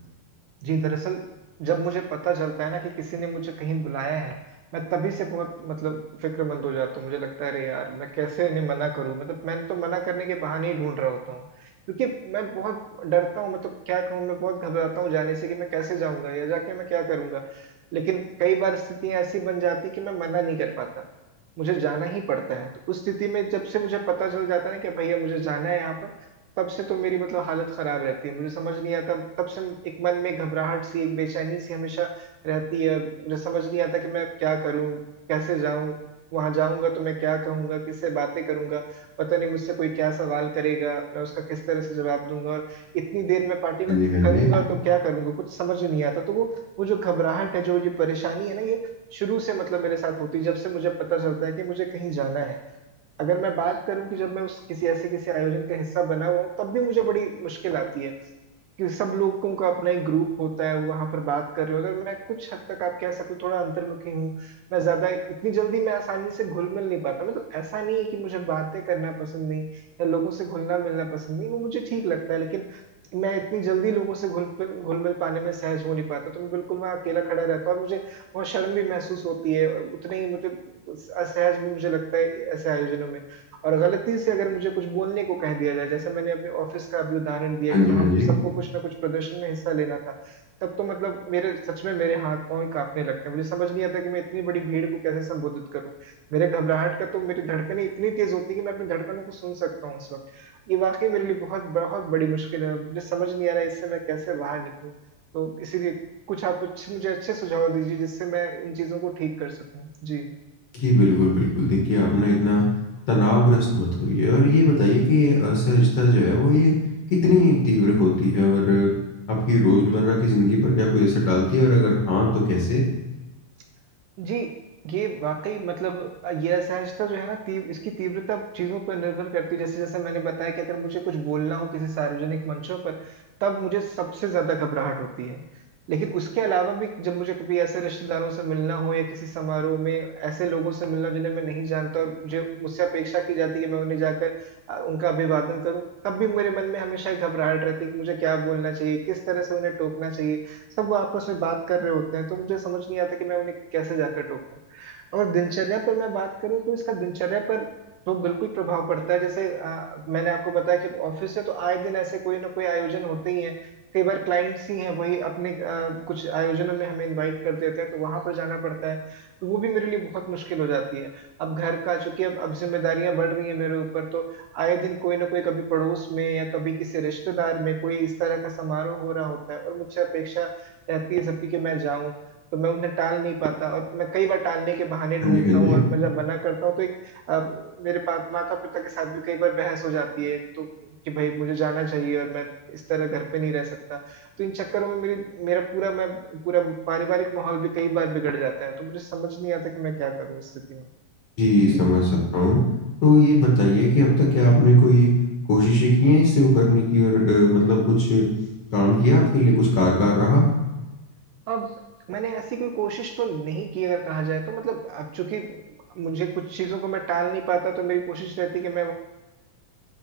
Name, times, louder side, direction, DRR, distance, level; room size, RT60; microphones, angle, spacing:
voice 1, 0.6-1.2 1.6-4.4 4.7-21.1 21.6-26.1 26.6-35.0 35.3-36.0 36.3-44.0 44.2-48.8 49.1-52.6 53.2-58.1 58.8-72.8 73.1-80.6 80.9-104.9 105.3-106.0 106.3-110.3 124.2-124.5 124.9-135.4 135.9-144.3 144.7-154.4 154.7-157.7 158.1-163.6 163.9-182.1 182.5-190.7 191.1-200.9 201.5-201.9 211.5-211.7 212.1-215.6 216.0-218.9, right 8 dB, 80° right, 5 dB, 1.9 m, -27 dB
voice 2, 43.9-44.5 87.7-88.3 110.7-112.7 113.1-116.7 117.1-118.9 119.3-122.8 185.2-185.8 201.4-202.0 202.3-202.6 203.0-205.1 205.5-208.3 208.7-210.5, left 1 dB, 55° left, -2 dB, 2.2 m, -18 dB
10.0 x 4.0 x 5.2 m, 1.0 s
omnidirectional pair, 3.9 m